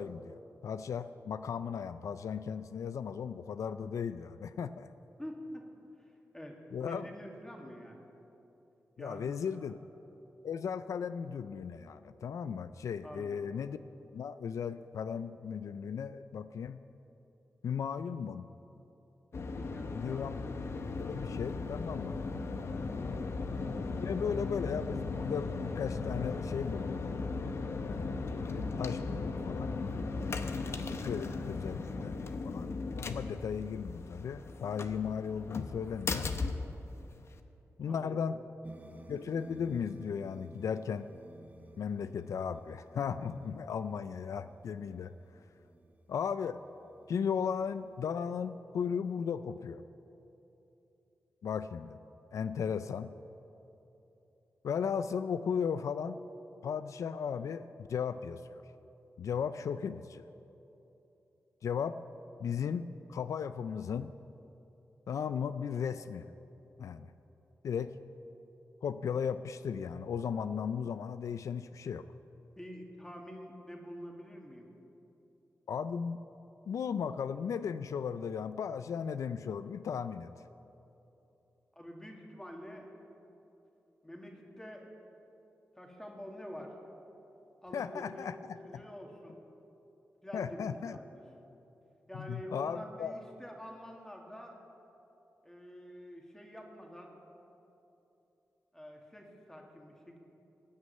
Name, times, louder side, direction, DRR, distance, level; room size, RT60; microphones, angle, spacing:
voice 1, 0.0-4.9 6.7-7.1 9.0-9.8 10.4-13.8 14.1-16.8 17.6-18.5 19.9-20.5 21.0-22.2 24.0-27.0 27.9-29.7 31.0-36.3 37.8-38.4 39.1-41.1 41.8-45.1 46.1-46.6 47.1-49.8 51.4-52.0 52.3-53.1 54.6-56.2 56.6-58.6 59.2-60.2 61.6-62.0 62.4-64.1 65.1-66.3 66.8-67.1 67.6-67.9 68.8-72.1 75.7-76.2 76.7-80.3 87.7-88.6 90.3-91.0 92.2-93.1, left 7 dB, 85° left, 12 dB, 0.4 m, -36 dB
voice 2, 5.2-5.7 6.0-8.0 9.0-9.7 13.0-13.4 19.6-20.4 22.9-23.2 37.8-38.3 72.6-74.7 81.8-82.9 84.0-84.9 85.8-86.7 87.6-89.4 90.2-91.2 92.1-94.6 95.4-97.1 98.7-100.2, equal, 10° left, 1 dB, 2.1 m, -47 dB
sound 1, 19.3-37.4, left 3 dB, 55° left, 0.8 m, -37 dB
sound 2, 38.6-48.2, right 1 dB, 30° right, 1.0 m, -55 dB
18.5 x 6.5 x 9.1 m, 3.0 s
wide cardioid pair, 105°, 5 cm